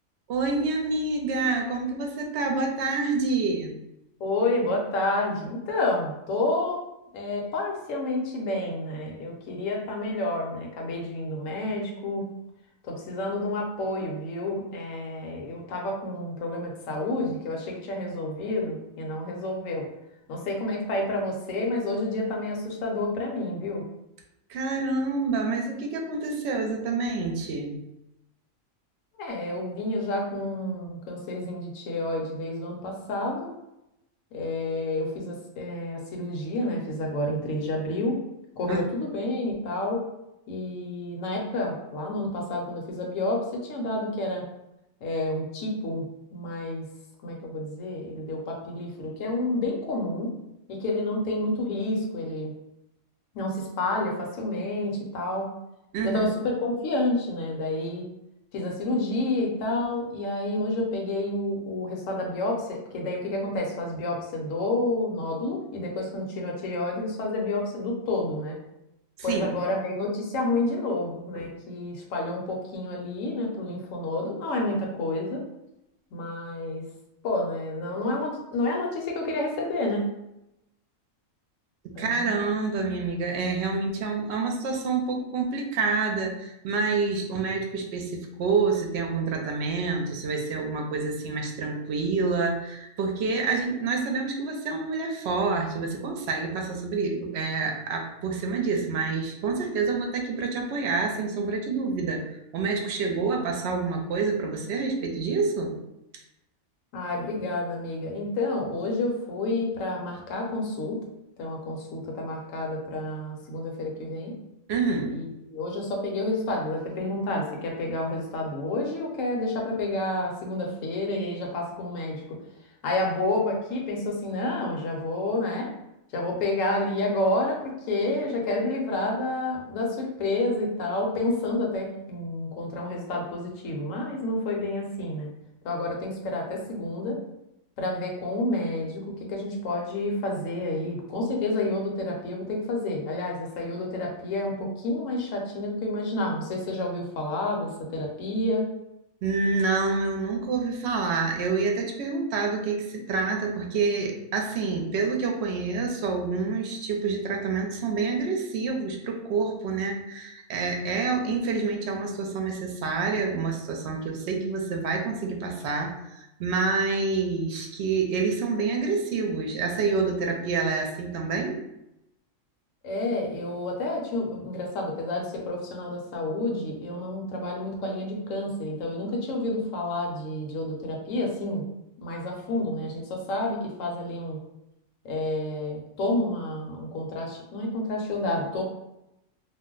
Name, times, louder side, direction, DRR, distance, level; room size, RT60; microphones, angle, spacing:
voice 1, 0.3-3.7 24.5-27.8 38.7-38.8 55.9-56.3 69.2-69.5 71.3-71.4 81.8-105.7 114.7-115.1 149.2-171.6, right 4 dB, 65° right, 2 dB, 0.8 m, -27 dB
voice 2, 4.2-6.8 7.1-12.3 12.9-19.9 20.3-23.8 29.1-33.5 34.3-38.2 38.6-40.0 40.5-44.4 45.0-46.8 47.2-50.3 50.7-52.5 53.3-55.5 56.0-58.0 58.5-68.6 69.2-75.4 76.1-76.9 77.2-80.0 81.9-82.3 106.9-111.0 111.4-114.3 115.1-122.4 122.8-125.7 126.1-135.3 135.6-137.2 137.8-148.7 172.8-181.6 182.0-184.4 185.0-188.6, left 2 dB, 75° left, 0 dB, 1.1 m, -29 dB
2.5 x 2.1 x 3.7 m, 0.88 s
omnidirectional pair, 1.4 m